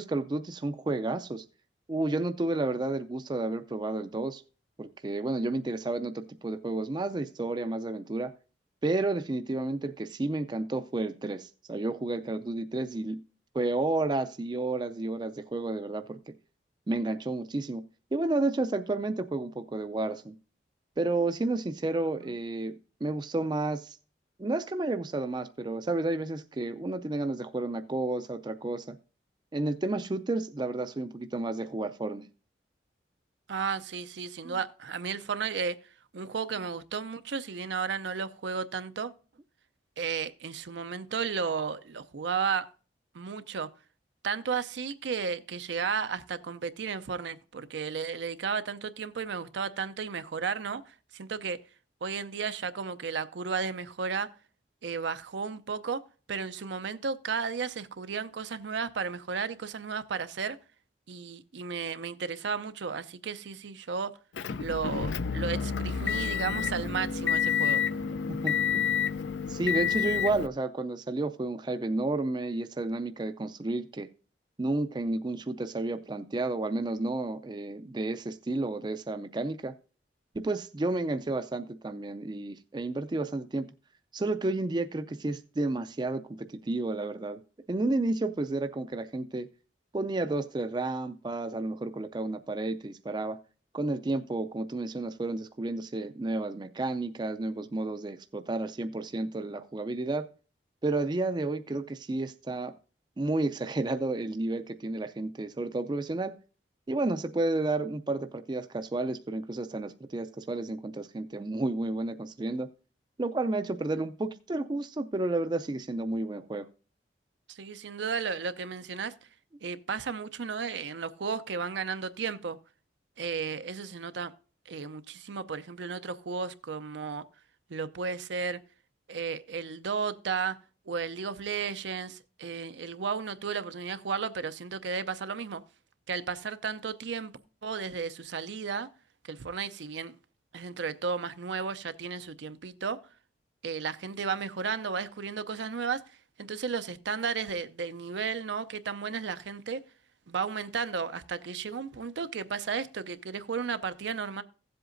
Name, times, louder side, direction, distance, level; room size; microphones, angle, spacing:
voice 1, 0.0-1.4 1.9-4.4 4.8-8.3 8.8-13.2 13.5-16.2 16.9-17.8 18.1-20.4 21.0-22.7 23.0-24.0 24.4-29.0 29.5-32.3 34.4-34.6 68.3-68.8 69.5-74.1 74.6-79.7 80.3-83.7 84.1-87.4 87.7-89.5 89.9-93.4 93.7-100.3 100.8-102.7 103.2-106.3 106.9-112.7 113.2-116.7, right 2 dB, 25° right, 0.4 m, -31 dB
voice 2, 33.5-35.8 36.1-39.1 40.0-42.7 43.1-43.7 44.2-51.6 52.0-54.3 54.8-56.0 56.3-60.6 61.1-64.1 64.6-67.8 117.5-119.1 119.6-122.6 123.2-124.3 124.7-127.2 127.7-128.6 129.1-130.6 130.9-135.6 136.1-137.3 137.6-138.9 139.3-140.2 140.5-143.0 143.6-146.0 146.4-149.8 150.3-154.4, right 5 dB, 80° right, 0.5 m, -33 dB
Motor vehicle (road) / Engine, 64.4-70.5, left 7 dB, 80° left, 0.4 m, -29 dB
15.5 x 7.8 x 2.5 m
head